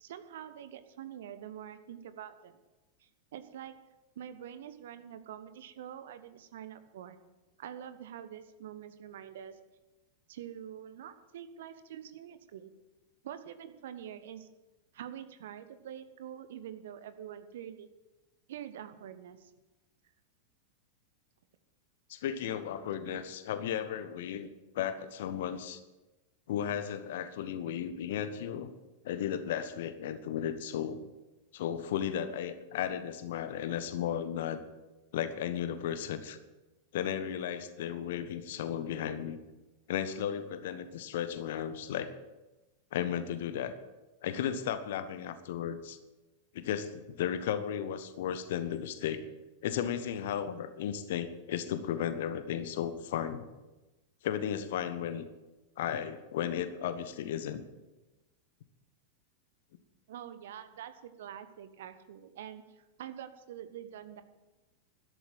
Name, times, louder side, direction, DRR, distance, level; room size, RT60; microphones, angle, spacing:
voice 1, 0.0-2.6 3.0-3.7 4.1-7.2 7.6-9.6 10.3-12.7 13.2-14.5 14.9-17.9 18.5-19.5 60.1-64.2, right 10 dB, 60° right, 11 dB, 1.1 m, -45 dB
voice 2, 22.1-24.5 24.7-25.8 26.5-28.7 29.0-31.0 31.5-34.6 35.1-36.4 36.9-39.4 39.9-42.1 42.9-43.7 44.2-46.0 46.5-49.2 49.6-53.5 54.2-55.3 55.8-57.6, left 9 dB, 55° left, 11 dB, 1.2 m, -34 dB
12.5 x 11.0 x 7.9 m, 1.1 s
figure-of-eight pair, 90°, 0 cm